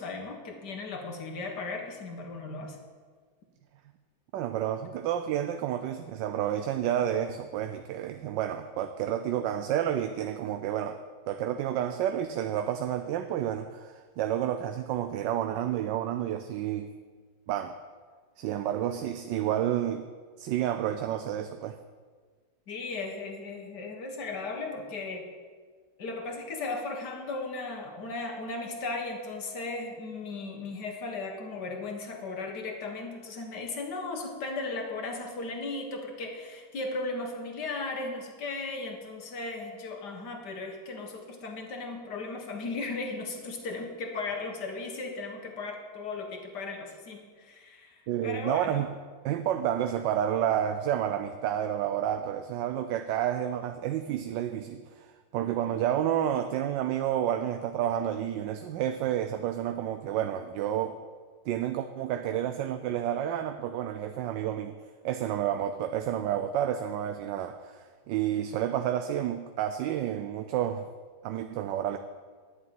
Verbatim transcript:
sabemos que tienen la posibilidad de pagar y sin embargo no lo hacen. Bueno, pero son que todos clientes, como tú dices, que se aprovechan ya de eso, pues, y que dicen, bueno, cualquier ratico cancelo y tienen como que, bueno, cualquier ratico cancelo y se les va pasando el tiempo y bueno, ya luego lo que hacen es como que ir abonando y abonando y así van. Sin embargo, sí, sí, igual siguen aprovechándose de eso, pues. Sí, es, es- es- es desagradable porque lo que pasa es que se va forjando una, una, una amistad y entonces mi, mi jefa le da como vergüenza cobrar directamente, entonces me dice, no, suspéndele la cobranza a fulanito porque tiene problemas familiares, no sé qué, y entonces yo, ajá, pero es que nosotros también tenemos problemas familiares y nosotros tenemos que pagar los servicios y tenemos que pagar todo lo que hay que pagar en la oficina. Sí, Pero no, bueno, bueno. es, es importante separar la, ¿cómo se llama? La amistad de lo laboral, pero eso es algo que acá es, demás- es difícil, es difícil. Porque cuando ya uno tiene un amigo o alguien que está trabajando allí y uno es su jefe, esa persona como que, bueno, yo tienden como que a querer hacer lo que les da la gana, porque bueno, el jefe es amigo mío, ese no me va a, mo- ese no me va a votar, ese no me va a decir nada. Y suele pasar así en, así en muchos ámbitos laborales.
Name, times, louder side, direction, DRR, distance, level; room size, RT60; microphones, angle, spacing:
voice 1, 0.0-2.8 22.7-25.3 26.0-48.7, left 3 dB, 65° left, 3 dB, 2.1 m, -36 dB
voice 2, 4.3-11.0 11.3-16.9 17.5-17.7 18.4-20.0 20.4-21.8 48.1-48.9 49.2-61.0 61.5-64.8 65.0-70.9 71.2-72.0, right 10 dB, 80° right, 8 dB, 1.3 m, -30 dB
11.5 x 6.9 x 8.9 m, 1.5 s
omnidirectional pair, 2.0 m